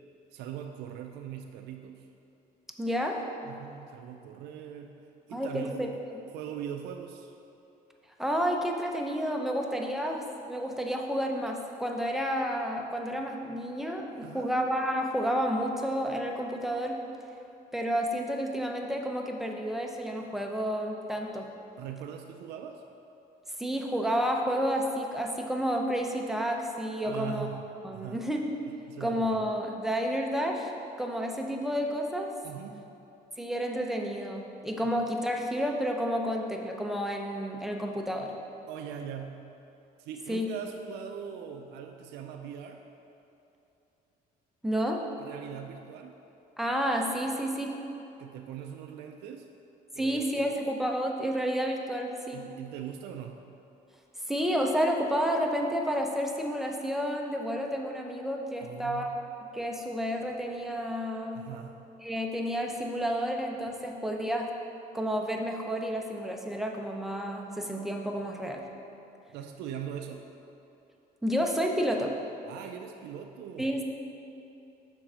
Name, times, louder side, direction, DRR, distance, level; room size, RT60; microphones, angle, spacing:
voice 1, 0.3-2.1 3.4-5.0 5.3-6.0 6.3-7.3 14.2-14.5 21.8-22.8 27.0-27.7 27.9-28.3 28.9-29.5 32.4-32.8 34.8-35.0 38.7-39.4 40.0-42.8 45.2-46.1 48.2-49.5 49.9-50.5 52.3-53.4 58.6-59.2 61.3-61.8 69.3-70.2 72.4-73.8, right 9 dB, 85° right, 4 dB, 0.5 m, -41 dB
voice 2, 2.8-3.2 5.3-5.9 8.2-17.0 17.7-21.5 23.6-27.5 27.8-28.5 29.0-30.7 31.0-32.3 33.4-38.3 40.3-40.5 44.6-45.0 46.6-47.8 50.0-52.4 54.3-59.1 59.5-61.5 62.0-64.5 64.9-68.6 71.2-72.1 73.6-73.8, equal, ahead, 1 dB, 0.7 m, -30 dB
6.2 x 4.5 x 6.1 m, 2.8 s
cardioid pair, 110°, 17 cm